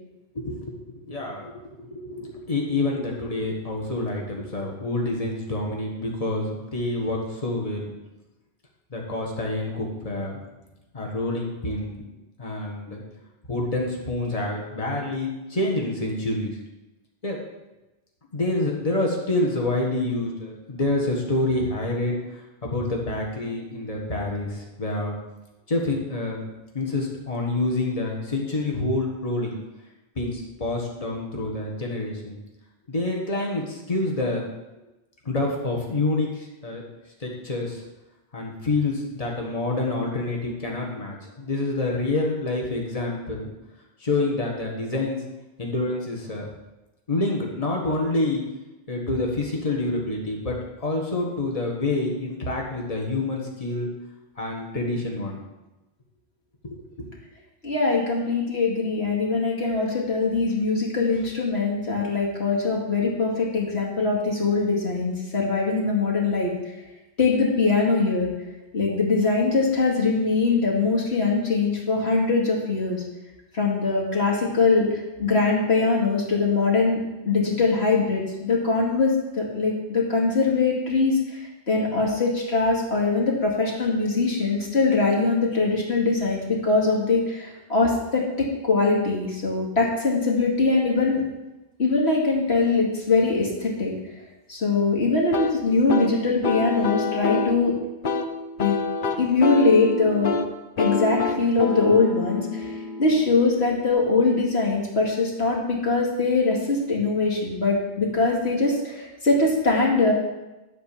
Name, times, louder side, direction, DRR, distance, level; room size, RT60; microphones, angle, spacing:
voice 1, 0.3-7.9 8.9-10.4 10.9-12.0 12.4-13.0 13.5-16.5 17.2-17.4 18.3-25.2 25.7-26.4 26.7-29.6 30.1-32.4 32.9-34.5 35.2-36.8 37.2-37.8 38.3-43.5 44.0-45.2 45.6-46.5 47.1-48.4 48.9-53.9 54.3-55.4 56.6-57.1, left 2 dB, 35° left, -1 dB, 1.7 m, -27 dB
voice 2, 57.6-66.6 67.2-68.3 68.7-73.0 73.5-91.2 91.8-93.9 94.5-97.8 98.6-98.8 99.2-100.4 100.8-110.1, left 3 dB, 80° left, -3 dB, 2.6 m, -22 dB
sound 1, 95.3-103.9, left 4 dB, 55° left, 0.9 m, -28 dB
13.0 x 4.3 x 7.1 m, 1.0 s
omnidirectional pair, 1.1 m